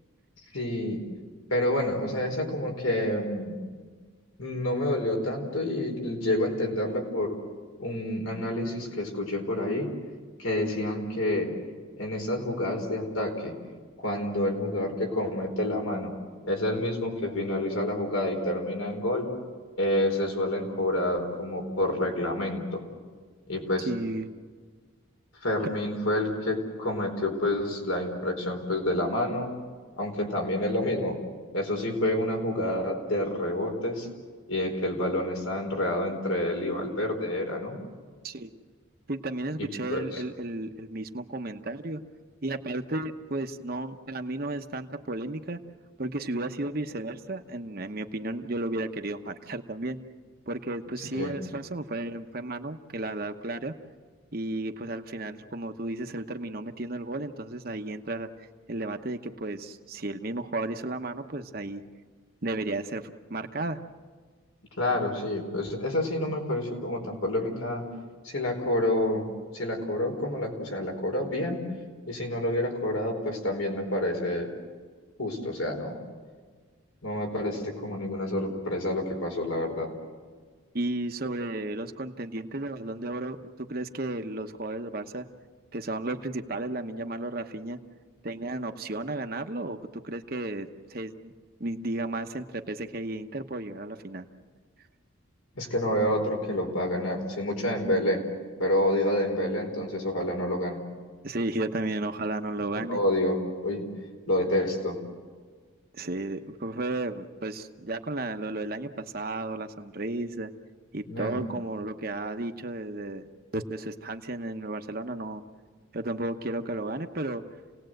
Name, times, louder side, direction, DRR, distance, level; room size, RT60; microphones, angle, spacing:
voice 1, 0.5-1.0 1.5-3.6 4.4-7.4 7.8-9.9 10.4-11.5 12.0-13.5 14.0-16.1 16.4-19.3 19.8-22.8 23.5-23.9 25.4-29.5 30.0-31.2 31.5-34.1 34.5-37.7 39.6-40.2 51.1-51.3 64.8-67.9 68.2-71.6 72.1-74.5 75.2-76.0 77.0-79.9 95.5-98.2 98.6-100.8 102.7-103.9 104.3-105.0 111.1-111.4, left 1 dB, 85° left, 2 dB, 4.6 m, -28 dB
voice 2, 23.9-24.3 38.2-38.5 39.1-42.0 42.4-45.6 46.0-50.0 50.5-53.7 54.3-58.3 58.7-61.8 62.4-63.0 63.3-63.8 80.7-83.4 83.7-85.3 85.7-87.8 88.2-91.3 91.6-94.3 101.2-103.0 105.9-110.5 110.9-113.2 113.5-115.4 115.9-117.4, right 2 dB, 45° right, 7 dB, 1.0 m, -33 dB
29.0 x 18.5 x 7.9 m, 1.5 s
head